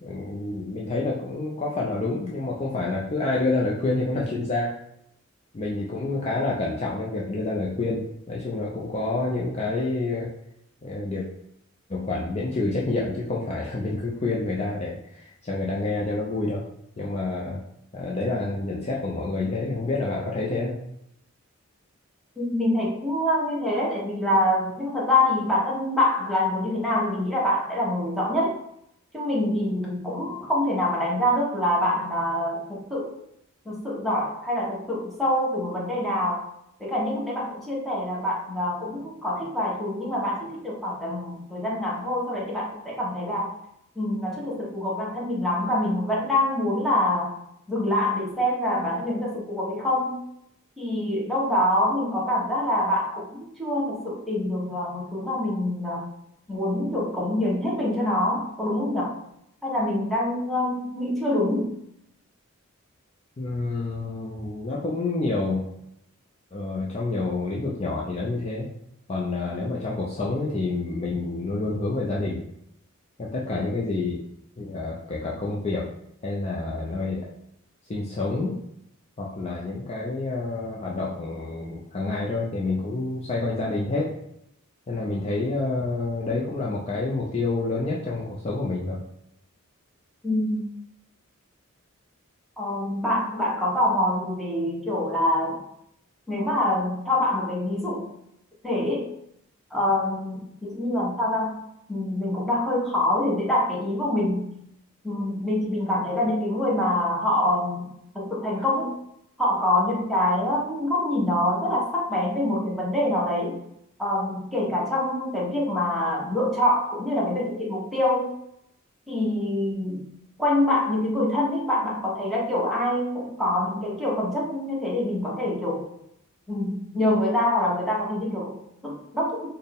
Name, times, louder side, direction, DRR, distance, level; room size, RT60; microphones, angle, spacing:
voice 1, 0.0-4.7 5.5-10.3 10.8-11.3 11.9-16.6 17.0-17.6 17.9-20.8 63.4-65.7 66.5-68.7 69.1-72.5 73.2-74.2 74.6-75.9 76.2-77.3 77.9-78.6 79.2-84.1 84.9-89.0, left 2 dB, 30° left, -4 dB, 0.4 m, -28 dB
voice 2, 22.4-28.5 29.1-33.2 33.6-36.5 36.8-43.5 44.0-47.4 47.7-50.2 50.8-56.1 56.5-59.2 59.6-61.8 90.2-90.6 92.6-95.6 96.3-98.1 98.6-99.1 99.7-101.6 101.9-104.5 105.0-108.9 109.4-113.6 114.0-118.3 119.1-120.1 120.4-125.9 126.5-129.5, left 1 dB, ahead, -6 dB, 0.9 m, -25 dB
4.1 x 2.1 x 3.4 m, 0.76 s
head